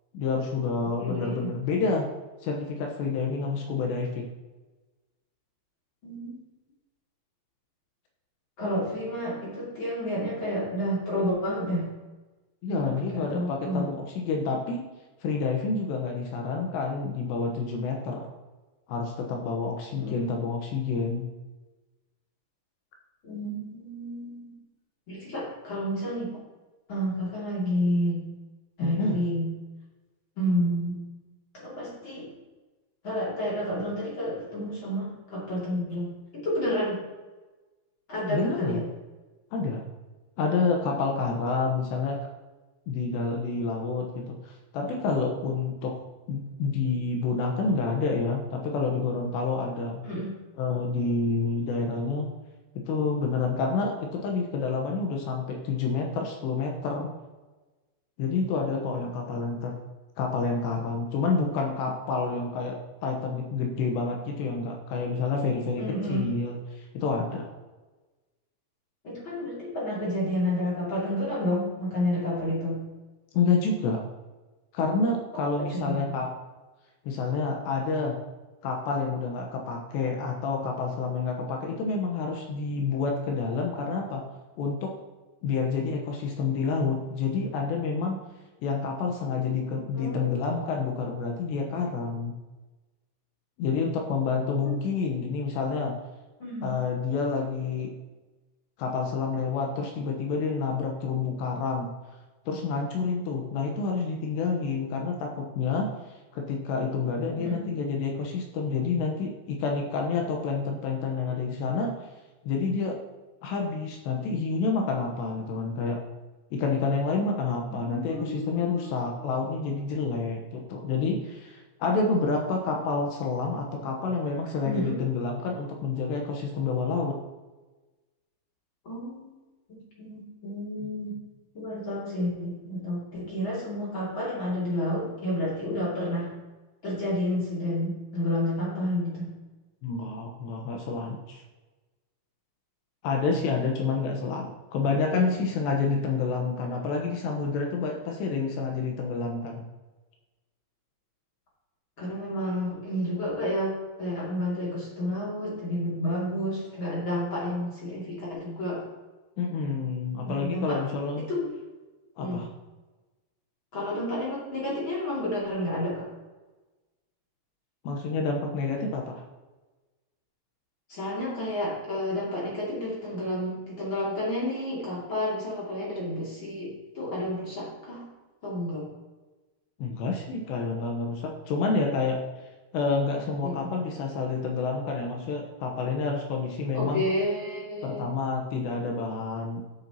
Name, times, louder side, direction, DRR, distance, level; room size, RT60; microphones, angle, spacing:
voice 1, 0.1-2.1 2.4-4.3 12.6-14.8 15.2-18.3 18.9-21.3 28.8-29.2 38.3-38.8 39.5-39.8 40.4-42.2 42.9-45.9 46.3-50.0 50.6-52.3 52.7-57.1 58.2-59.7 60.2-65.8 66.1-67.5 73.3-74.0 74.7-76.3 77.0-78.2 78.6-84.2 84.6-84.9 85.4-88.2 88.6-92.3 93.6-95.9 96.6-97.9 98.8-101.9 102.5-105.9 106.3-111.9 112.4-113.0 113.4-116.0 116.5-127.2 130.8-130.9 139.8-141.4 143.0-149.7 159.4-161.2 162.2-162.5 167.8-169.2 179.8-182.2 182.7-187.0 187.8-189.6, left 4 dB, 75° left, 1 dB, 3.0 m, -28 dB
voice 2, 0.8-1.5 6.0-6.4 8.6-11.9 12.7-13.8 19.9-20.4 23.2-24.5 25.1-26.4 26.9-28.2 28.8-29.5 30.4-31.0 31.5-32.3 33.0-37.0 38.1-38.9 50.0-50.3 65.8-66.3 69.0-72.8 75.6-76.0 89.9-90.3 94.6-94.8 96.4-96.7 107.4-107.7 117.8-118.9 124.6-125.0 128.8-129.3 129.7-131.2 131.5-136.3 136.8-139.3 143.1-143.2 145.1-145.3 152.0-153.7 154.0-158.8 160.2-160.8 161.3-161.5 162.2-162.5 163.7-166.1 170.9-178.0 178.4-178.8 183.4-183.7 186.7-188.1, left 1 dB, 35° left, -6 dB, 2.2 m, -30 dB
13.5 x 7.2 x 2.9 m, 1.2 s
omnidirectional pair, 5.6 m